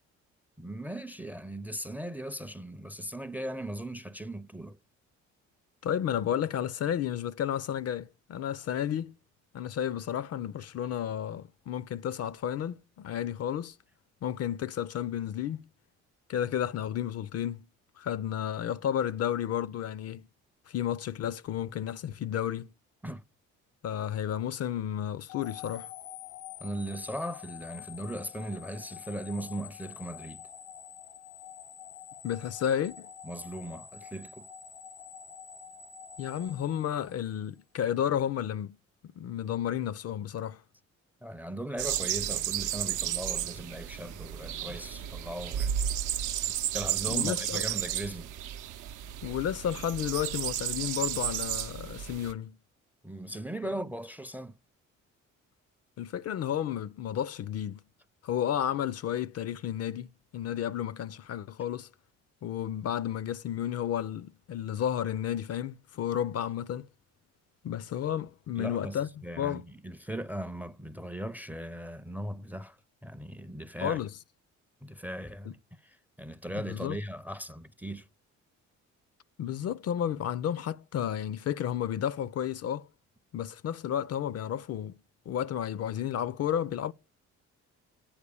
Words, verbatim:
ماشي يعني دي السنة دي بس، عشان بس السنة الجاية يعني ما اظنش هتشم بطولة. طيب ما انا بقول لك على السنه دي، مش بتكلم على السنه الجايه. انا السنه دي انا شايف بصراحه ان برشلونه ممكن تصعد فاينل عادي خالص، ممكن تكسب تشامبيونز ليج. كده كده احنا واخدين بطولتين، خدنا يعتبر الدوري برضو يعني ايه، في ماتش كلاسيكو ممكن نحسم فيه الدوري. فهيبقى موسم اسطوري بصراحه. انا اللي الصراحة في ال- يعني في الدوري الاسباني اللي بحس الفرقة دي مظلومة اتلتيكو مدريد. بتحسها ايه؟ مظلومة اتلتيكو. يا عم هما ال... كإدارة هما اللي م- مدمرين نفسهم بصراحة. يعني عندهم لعيبة كويسة، وكل سنة بيطلعوا لازم لعيب شاب وكويس يطلعوا يعني. كان عندهم موهبة ولسه جامدة جريزمان. ولسه لحد دلوقتي معتمدين برضو على سيميوني. سيميوني بقاله اربعتاشر سنة. الفكرة ان هو م- ما ضافش جديد. هو اه عمل شوية تاريخ للنادي، النادي قبله ما كانش حاجة خالص، وبعد ما جه سيميوني هو ال- اللي ظهر النادي فاهم في اوروبا عامة. بس هو من لا وقتها بس هو يعني الفرقة ما بتغيرش آه، النمط بتاعها يعني الدفاعي. خالص. دفاعي يعني. يعني الطريقة بالظبط. الإيطالية أحسن بكتير. بالظبط هما بيبقى عندهم حتى يعني فكرة، هما بيدافعوا كويس اه، بس في نفس الوقت هما بيعرفوا وقت ما يبقوا عايزين يلعبوا كورة بيلعبوا.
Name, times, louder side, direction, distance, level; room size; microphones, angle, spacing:
voice 1, 0.6-4.8 23.0-23.2 26.6-30.5 33.2-34.5 41.2-45.8 46.7-48.3 53.0-54.6 68.5-74.0 74.8-78.1, right 1 dB, 5° right, 0.4 m, -38 dB
voice 2, 5.8-9.1 9.5-13.8 14.2-15.6 16.3-17.6 18.0-20.3 20.7-22.7 23.8-25.9 32.2-33.1 36.2-38.8 39.2-40.6 47.1-47.6 49.2-52.6 56.0-57.8 58.2-61.9 62.4-66.9 67.6-69.1 69.4-69.6 73.8-74.1 76.7-77.0 79.4-82.9 83.3-84.9 85.3-86.9, left 10 dB, 55° left, 0.5 m, -32 dB
sound 1, 25.3-37.5, left 10 dB, 90° left, 0.7 m, -47 dB
sound 2, 41.8-52.3, right 11 dB, 80° right, 0.6 m, -33 dB
8.7 x 4.5 x 6.9 m
cardioid pair, 90°, 30 cm